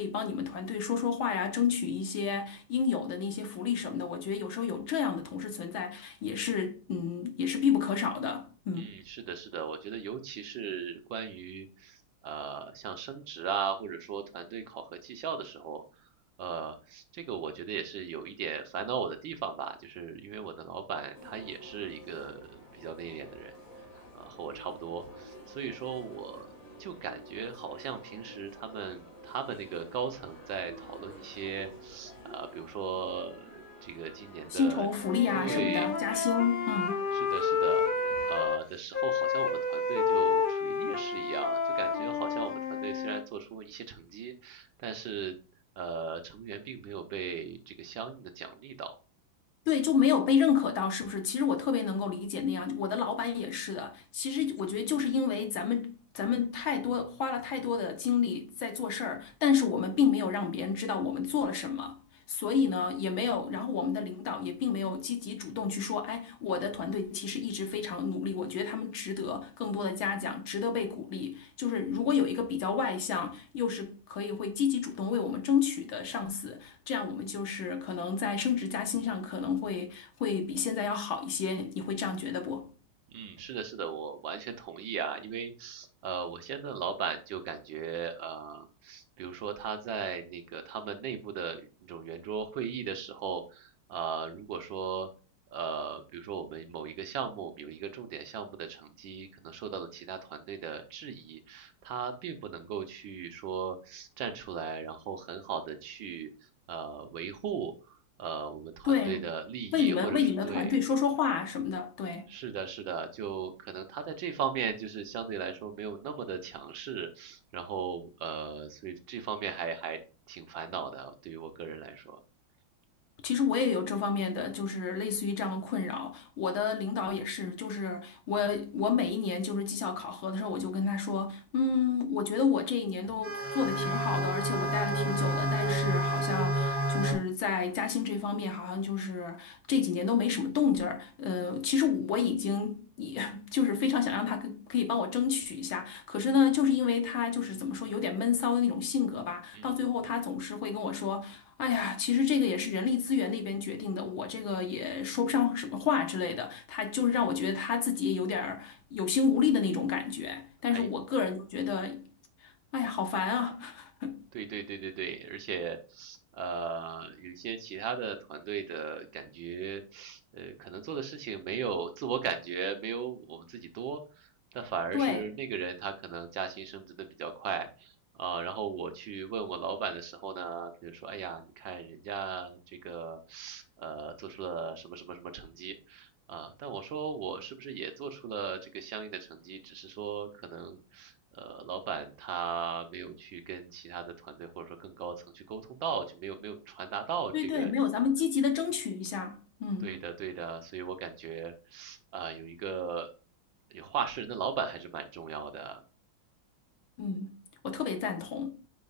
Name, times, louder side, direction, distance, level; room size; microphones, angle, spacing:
voice 1, 0.0-8.9 34.5-37.0 49.7-62.0 62.3-82.6 108.9-109.3 109.7-112.3 123.2-162.0 162.4-164.2 174.9-175.2 197.3-199.9 207.0-207.4 207.6-208.5, left 7 dB, 75° left, 1.8 m, -30 dB
voice 2, 8.7-16.1 16.4-23.5 24.1-26.5 26.8-34.9 35.3-35.9 37.1-37.8 38.3-45.3 45.8-48.9 83.1-95.1 95.5-106.3 106.7-110.7 112.3-120.0 120.3-122.2 149.5-149.7 160.7-160.9 164.3-177.9 178.2-197.7 199.8-203.1 203.7-205.8, right 7 dB, 70° right, 1.4 m, -38 dB
sound 1, 21.1-38.5, equal, 50° left, 3.8 m, -50 dB
Wind instrument woodwind instrument, 35.0-38.6 38.9-43.2, left 5 dB, 90° left, 0.4 m, -30 dB
sound 2, 133.2-137.1, right 1 dB, 30° right, 1.8 m, -29 dB
9.3 x 5.4 x 2.4 m
omnidirectional pair, 2.3 m